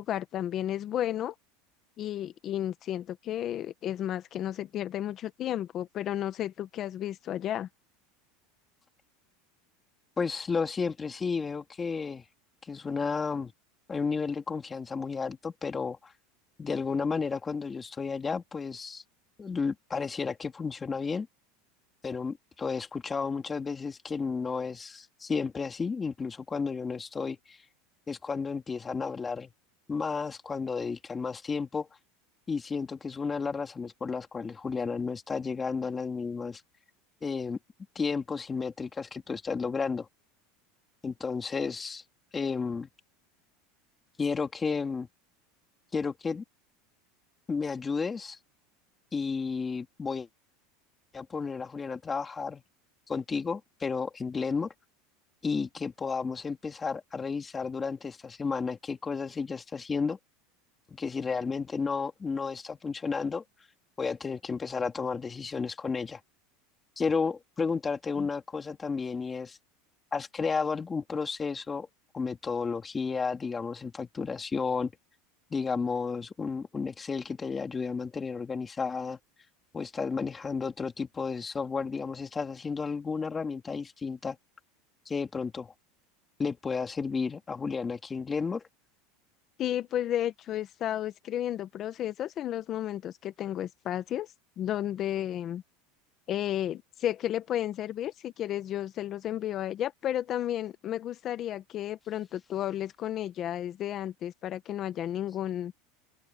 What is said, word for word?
Jugar también es bueno y, y siento que es más que no se pierde mucho tiempo, pero no sé tú qué has visto allá. Pues lo siempre sí, veo que, que es una, hay un nivel de confianza muy alto, pero de alguna manera cuando yo estoy allá, pues l- pareciera que funciona bien, pero lo he escuchado muchas veces que no es siempre así, incluso cuando yo no estoy, es cuando empiezan a hablar más, cuando dedican más tiempo, y siento que es una de las razones por las cuales Juliana no está llegando a las mismas eh, tiempos y métricas que tú estás logrando. Entonces, em, quiero que, quiero que me ayudes y voy a poner a Juliana a trabajar contigo, pero en Glenmore, y que podamos empezar a revisar durante esta semana qué cosas ella está haciendo, que si realmente no, no está funcionando, voy a tener que empezar a tomar decisiones con ella. Quiero preguntarte una cosa también y es, ¿has creado algún proceso o metodología, digamos, en facturación, digamos, un, un Excel que te ayude a mantener organizada o estás manejando otro tipo de software, digamos, estás haciendo alguna herramienta distinta que de pronto le pueda servir a Juliana aquí en Glenmore? Sí, pues de hecho he estado escribiendo procesos en los momentos que tengo espacios donde eh, sé que le pueden servir. Si quieres, yo se los envío a ella, pero también me gustaría que de pronto tú hables con ella desde antes para que no haya ningún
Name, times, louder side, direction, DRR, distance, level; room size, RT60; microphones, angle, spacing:
voice 1, 0.0-1.3 2.0-7.7 68.2-68.3 89.6-94.3 94.6-95.6 96.3-105.7, left 11 dB, 35° left, 1.3 m, -32 dB
voice 2, 10.2-12.2 12.6-13.5 13.9-16.1 16.6-19.0 19.4-21.3 22.0-27.6 28.1-29.5 29.9-31.9 32.5-36.6 37.2-37.6 37.9-40.1 41.0-42.0 42.3-42.9 44.2-45.1 45.9-46.4 47.5-48.4 49.1-50.3 51.1-52.6 53.1-54.7 55.4-60.2 60.9-63.4 64.0-66.2 67.0-69.6 70.1-71.9 72.1-74.9 75.5-79.2 79.7-84.4 85.1-85.7 86.4-88.6, left 5 dB, 15° left, 2.9 m, -32 dB
open air
supercardioid pair, 145°, 0 cm